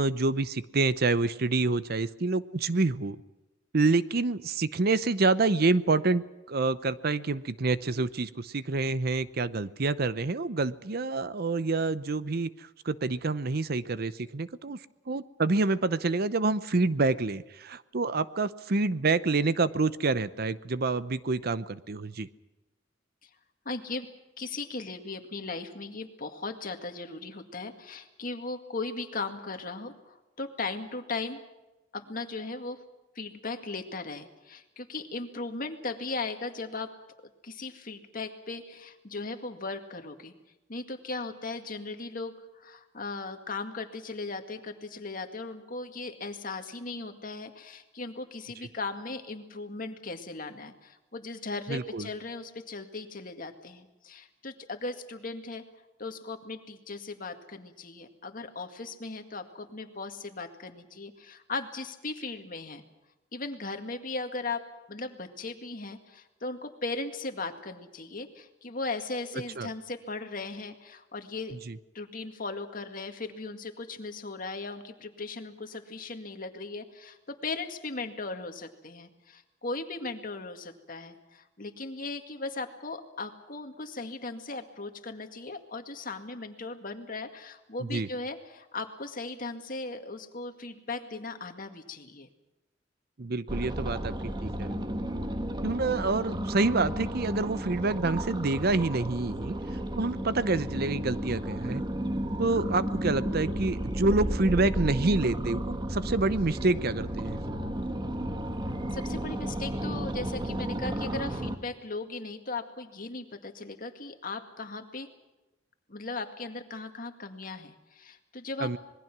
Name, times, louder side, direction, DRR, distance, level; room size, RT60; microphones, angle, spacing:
voice 1, 0.0-3.2 3.7-14.8 15.1-22.3 51.7-52.1 69.6-69.7 71.7-71.8 87.9-88.1 93.2-94.1 94.4-94.7 95.6-99.6 100.0-101.8 102.4-107.4 118.6-118.8, right 3 dB, 55° right, 15 dB, 0.7 m, -27 dB
voice 2, 23.7-24.1 24.4-31.4 31.9-32.8 33.2-36.9 37.4-40.3 40.7-55.6 56.0-62.8 63.3-71.6 71.9-92.3 108.9-115.1 115.9-118.7, left 3 dB, 50° left, 6 dB, 2.0 m, -37 dB
sound 1, 93.5-111.6, right 1 dB, 25° right, 1.3 m, -33 dB
26.5 x 21.0 x 6.1 m, 1.0 s
head